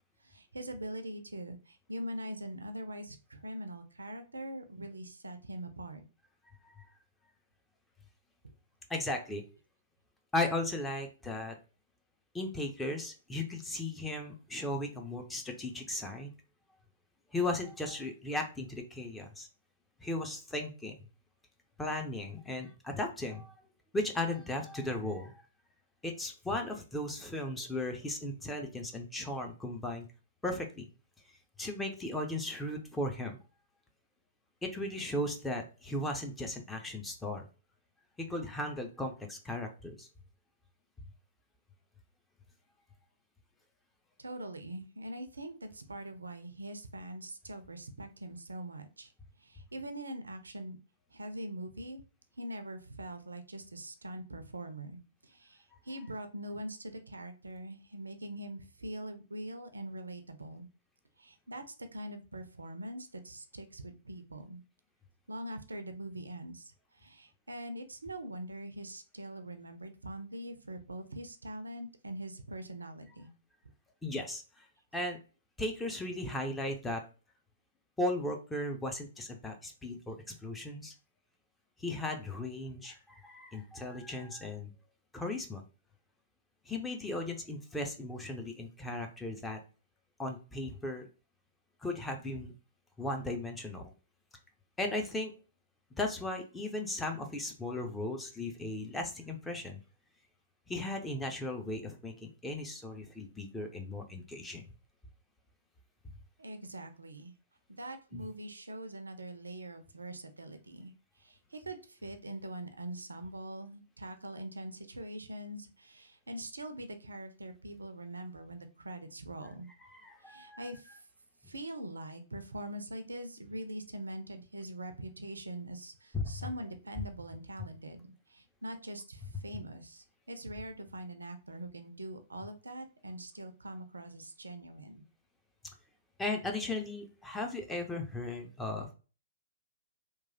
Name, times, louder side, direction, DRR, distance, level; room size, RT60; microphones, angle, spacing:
voice 1, 0.2-6.0 8.4-8.5 44.2-49.1 49.4-50.8 51.1-52.0 52.4-60.7 61.2-64.6 65.3-73.3 106.4-107.3 107.7-110.9 111.2-119.7 120.2-121.0 121.4-135.0, right 1 dB, 80° right, 8 dB, 0.4 m, -43 dB
voice 2, 6.5-6.9 8.9-9.4 10.3-11.6 12.3-16.3 17.3-19.5 20.0-21.1 21.8-23.6 23.9-25.4 26.0-30.1 30.4-30.9 31.6-33.4 34.6-37.5 38.2-40.1 74.0-74.7 74.9-75.2 75.6-77.0 78.0-80.9 81.8-84.7 85.1-85.6 86.7-89.6 90.2-91.1 91.8-92.5 93.0-93.9 94.8-95.3 96.0-99.8 100.7-104.7 108.1-108.3 119.9-120.6 126.1-126.5 136.2-138.9, left 2 dB, 10° left, 3 dB, 0.5 m, -36 dB
3.0 x 2.2 x 2.6 m, 0.35 s
figure-of-eight pair, 110°, 0 cm